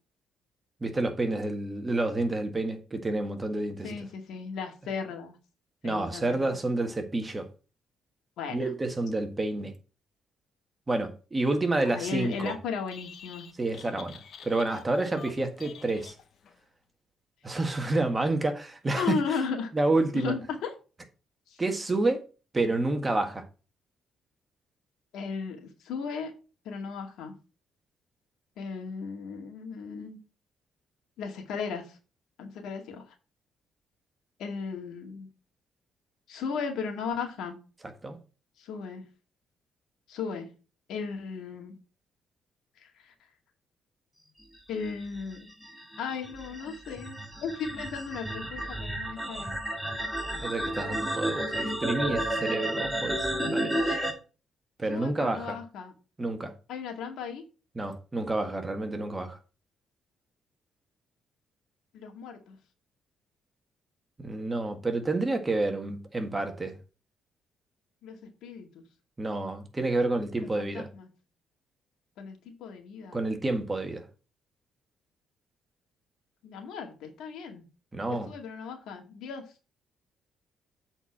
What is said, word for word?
¿Viste los peines del, los dientes del peine? Que tiene un montón de Sí, dientecitos. sí, sí, las cerdas se No, usan cerdas también. son del cepillo. Bueno, Dientes son del peine. Bueno, y última de las ahí el, el ajo cinco. era buenísimo. Sí, esa era buena. Pero bueno, hasta ahora ya pifiaste tres. Sos una manca. La, la última. ¿Qué sube pero nunca baja? El sube, pero no baja. El- las escaleras. Las escaleras sí bajan. El sube, pero no baja. Exacto. Sube, sube. El, el... Ay, no, no sé. Estoy pensando en la respuesta, pero no me sale. Yo sé que estás dando todo de vos. Exprimí ese cerebro, vos podés. Dale. Pero Sube, nunca pero no baja. baja. Nunca. ¿Hay una trampa ahí? No, nunca baja, realmente nunca baja. Los muertos. No, pero tendría que ver en en parte. Los espíritus. No, tiene que ver con el Los tiempo de vida. fantasmas. Con el tipo de vida. Con el tiempo de vida. La muerte, está bien. Que sube, No, pero no baja. Dios.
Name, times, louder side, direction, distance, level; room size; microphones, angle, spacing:
voice 1, 0.8-3.9 5.8-7.5 8.5-9.7 10.9-12.5 13.6-16.1 17.4-19.2 19.7-20.3 21.6-22.3 22.5-23.4 38.0-38.2 50.4-53.7 54.8-55.6 56.2-56.5 57.7-59.4 64.2-66.8 69.2-70.9 73.1-74.0 77.9-78.3, right 2 dB, 20° right, 1.6 m, -29 dB
voice 2, 3.8-5.4 5.8-6.6 8.4-8.7 11.8-13.5 18.9-19.7 20.1-20.7 21.5-21.6 25.1-26.3 26.6-27.4 28.6-30.2 31.2-32.0 32.4-33.1 34.4-35.3 36.3-37.6 38.6-39.0 40.1-40.5 40.9-41.8 42.8-43.1 44.7-45.5 46.0-49.6 53.5-54.1 54.9-55.9 56.7-57.4 61.9-62.6 68.0-68.8 70.4-71.1 72.2-73.2 76.4-77.6 78.2-79.4, left 5 dB, 85° left, 2.1 m, -36 dB
Telephone, 11.9-12.6 12.9-16.6, left 7 dB, 65° left, 1.1 m, -48 dB
sound 1, 44.8-54.1, right 1 dB, ahead, 2.3 m, -32 dB
7.9 x 4.5 x 5.8 m
cardioid pair, 90°, 0 cm